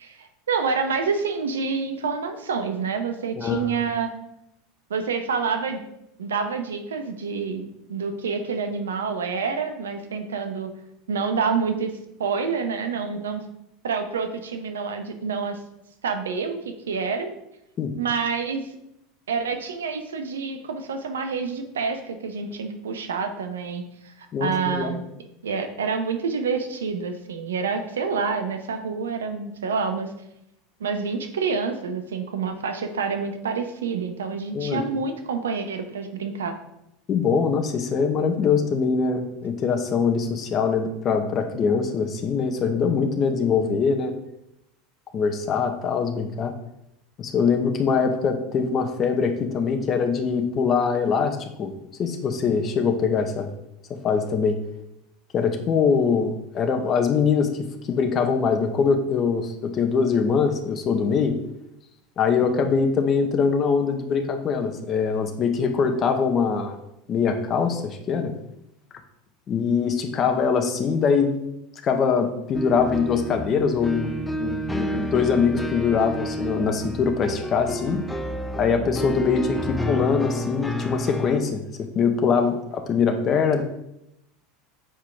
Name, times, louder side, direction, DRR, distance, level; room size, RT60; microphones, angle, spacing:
voice 1, 0.0-4.1 4.9-5.8 6.2-10.7 11.1-13.4 13.8-15.6 16.0-17.3 18.0-18.7 19.3-25.0 25.4-30.1 30.8-36.5, right 5 dB, 85° right, 7 dB, 0.9 m, -28 dB
voice 2, 3.4-3.7 17.8-17.9 24.3-24.9 34.5-34.8 37.1-44.1 45.1-46.5 47.2-51.7 52.0-53.5 54.0-54.6 55.3-61.4 62.2-66.7 67.1-68.3 69.5-71.3 71.8-78.0 78.6-83.7, left 5 dB, 40° left, 6 dB, 1.0 m, -23 dB
sound 1, 72.5-81.4, equal, 10° left, 0.7 m, -30 dB
7.4 x 4.8 x 3.5 m, 0.81 s
hypercardioid pair, 85°, 0 cm